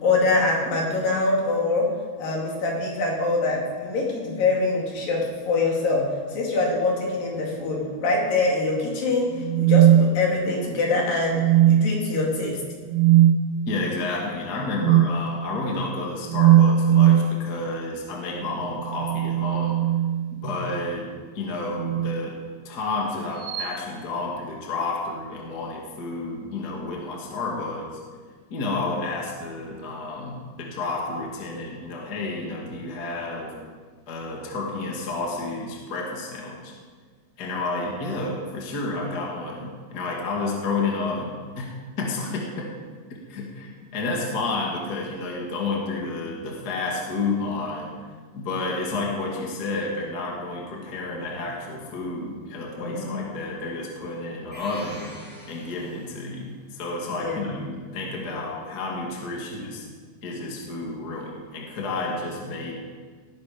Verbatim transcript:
order at McDonald's or uh, Mister Biggs and all that. Make it very nutritious for yourself. Since you are the one taking in the food, right there in your kitchen, you just put everything together and you do it to your taste. Yeah, exactly. And I remember um, I really don't go to Starbucks much because I make my own coffee at home. But you know, the times that I've actually gone through the drive-through and wanted food, you know, with my Starbucks, you know, I would ask the um, the drive-through attendant, you know, hey, you know, do you have a turkey and sausage breakfast sandwich? And they're like, yeah, for sure, I've got one. And they're like, I'll just throw it in the oven. It's like, and that's fine because you know you're going through the, the fast food line, but it's like what you said, they're not really preparing the actual food at a place like that. They're just putting it in the oven and giving it to you. So it's like, you know, think about how nutritious is this food really? And could I just make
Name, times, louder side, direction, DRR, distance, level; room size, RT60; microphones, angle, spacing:
voice 1, 0.0-1.9 2.2-12.6 52.8-53.2 57.2-57.5, left 3 dB, 65° left, -2 dB, 4.1 m, -24 dB
sound 1, 9.4-10.7 11.3-12.1 12.9-13.4 14.8-15.2 16.3-17.3 18.8-20.7 21.7-22.2 23.4-23.7, right 11 dB, 75° right, 2.5 m, -19 dB
voice 2, 13.7-19.8 20.3-22.4 22.6-27.9 28.5-33.5 34.1-36.7 37.4-41.7 42.0-42.7 43.1-47.9 48.3-55.1 55.5-59.9 60.2-62.8, left 3 dB, 30° left, -1 dB, 2.1 m, -30 dB
sound 2, 54.5-56.4, equal, ahead, 5.1 m, -43 dB
18.5 x 11.0 x 5.2 m, 1.5 s
omnidirectional pair, 4.4 m